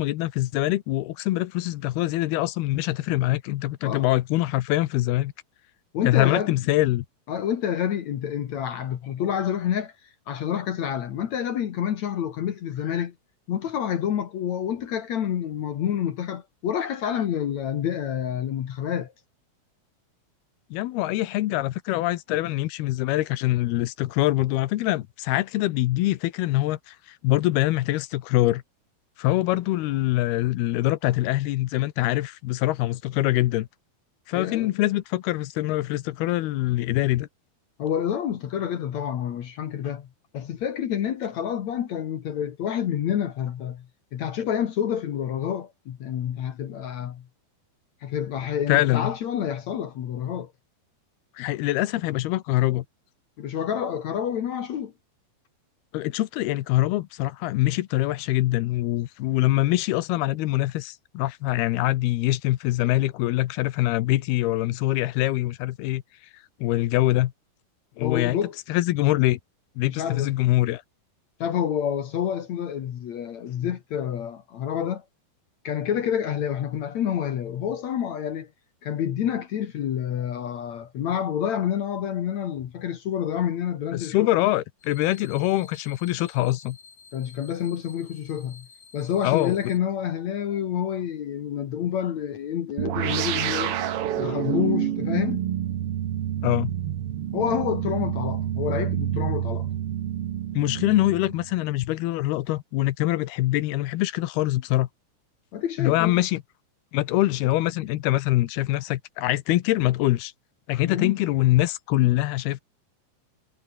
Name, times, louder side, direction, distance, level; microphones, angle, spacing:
voice 1, 0.0-5.3 6.0-7.1 20.7-28.6 29.2-33.7 34.3-37.3 48.7-49.1 51.4-52.9 55.9-66.0 66.6-67.3 68.0-68.4 68.7-69.4 69.8-70.8 83.9-86.8 89.2-89.6 96.4-96.7 100.5-104.9 105.8-106.4 106.9-110.3 110.7-112.6, left 16 dB, 80° left, 2.9 m, -24 dB
voice 2, 5.9-6.6 7.3-9.9 10.3-13.1 13.5-19.1 34.3-34.7 37.8-40.1 40.3-43.9 44.1-47.3 48.0-50.5 53.4-54.9 68.0-68.6 69.8-70.3 71.4-75.0 75.6-78.5 78.8-84.5 87.1-88.7 88.9-93.8 94.2-95.5 97.3-99.7 105.5-106.2 110.7-111.2, left 9 dB, 55° left, 2.2 m, -28 dB
sound 1, 84.8-89.8, left 5 dB, 35° left, 3.7 m, -51 dB
sound 2, 92.8-101.6, right 11 dB, 85° right, 1.2 m, -28 dB
omnidirectional pair, 4.5 m